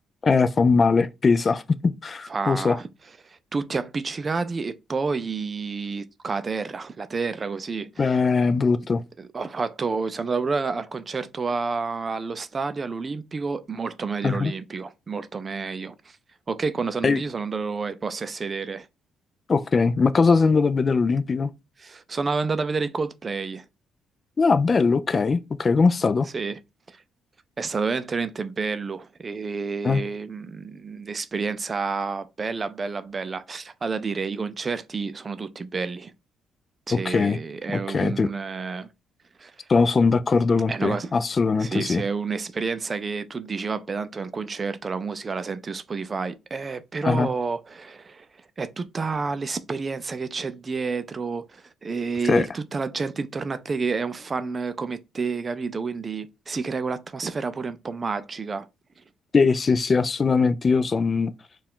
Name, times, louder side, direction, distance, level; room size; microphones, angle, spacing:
voice 1, 0.2-2.8 8.0-9.0 14.2-14.5 17.0-17.2 19.5-21.5 24.4-26.3 29.8-30.0 37.0-37.4 37.7-38.3 39.7-42.0 47.0-47.3 52.2-52.5 59.3-61.3, left 4 dB, 35° left, 0.4 m, -21 dB
voice 2, 2.3-2.9 3.2-8.2 9.2-16.2 16.5-18.9 21.8-23.7 26.3-26.6 26.9-27.0 27.6-36.1 36.9-38.9 39.4-39.5 40.7-41.1 41.6-48.3 48.6-58.7, right 4 dB, 35° right, 0.4 m, -29 dB
4.5 x 2.4 x 3.6 m
cardioid pair, 95°, 0 cm